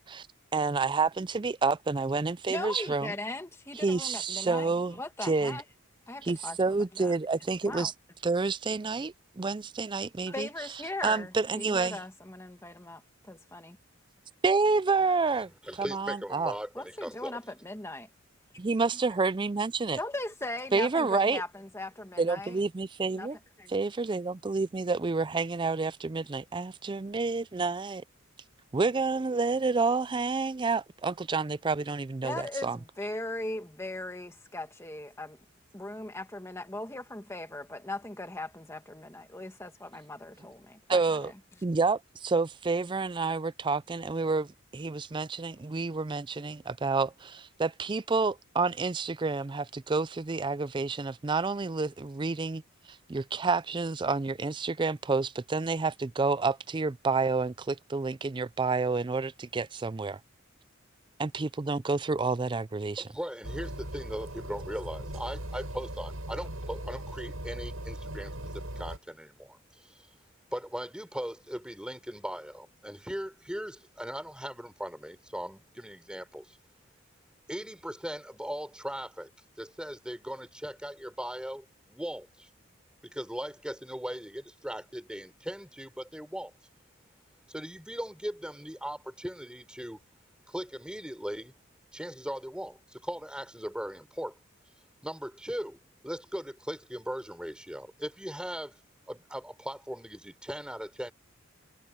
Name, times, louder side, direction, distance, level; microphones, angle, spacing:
voice 1, 0.5-3.1 3.8-5.6 6.2-7.9 8.2-10.5 11.0-12.0 14.4-15.5 15.8-16.5 18.6-20.0 20.7-21.4 22.2-23.4 23.7-28.0 28.7-32.8 40.9-41.3 41.6-52.6 52.9-60.2 61.2-63.0, right 4 dB, 20° right, 0.4 m, -29 dB
voice 2, 2.5-4.7 5.0-5.6 6.1-7.2 7.6-7.9 10.3-13.0 13.3-13.8 16.7-18.1 20.0-22.6 23.2-23.3 23.6-23.7 32.2-35.4 35.7-41.3, left 2 dB, 15° left, 1.5 m, -39 dB
voice 3, 15.6-17.4 63.0-70.1 70.5-76.6 77.5-79.3 79.6-82.5 83.0-86.6 87.5-90.0 90.5-91.5 91.9-94.4 95.0-95.8 96.0-98.8 99.1-101.1, equal, 5° right, 4.6 m, -39 dB
sound 1, 63.4-69.0, right 1 dB, 80° right, 7.8 m, -39 dB
head